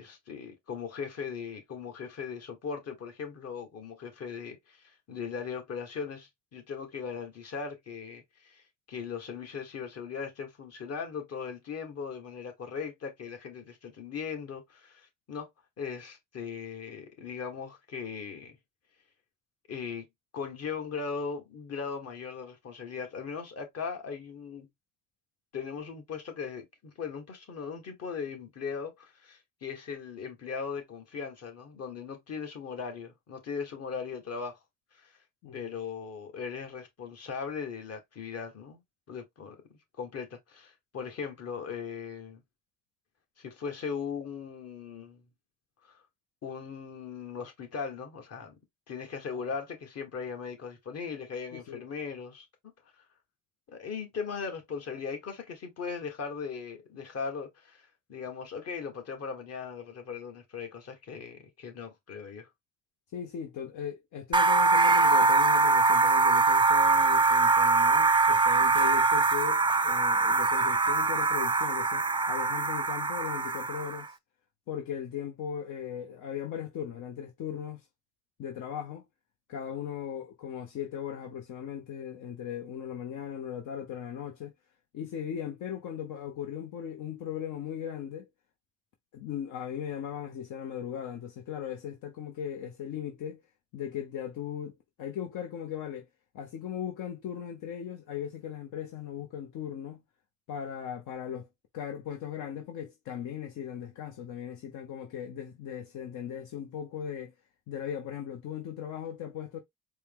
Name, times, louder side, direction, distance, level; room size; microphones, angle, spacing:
voice 1, 0.0-8.6 8.9-15.5 15.8-18.6 19.7-20.1 20.3-24.7 25.5-34.6 34.9-35.1 35.5-38.8 39.1-39.6 40.0-42.4 43.4-45.2 45.8-46.0 46.4-48.5 48.9-52.5 53.0-53.1 53.7-57.8 58.1-62.5, left 6 dB, 55° left, 1.7 m, -38 dB
voice 2, 63.1-74.1 74.7-77.9 78.4-79.0 79.5-84.5 84.9-88.3 89.1-93.4 93.7-96.1 96.3-100.0 100.5-101.5 101.7-107.3 107.7-109.6, left 9 dB, 80° left, 0.9 m, -38 dB
sound 1, 64.3-74.0, right 3 dB, 15° right, 0.4 m, -23 dB
4.5 x 2.3 x 3.6 m
cardioid pair, 90°, 30 cm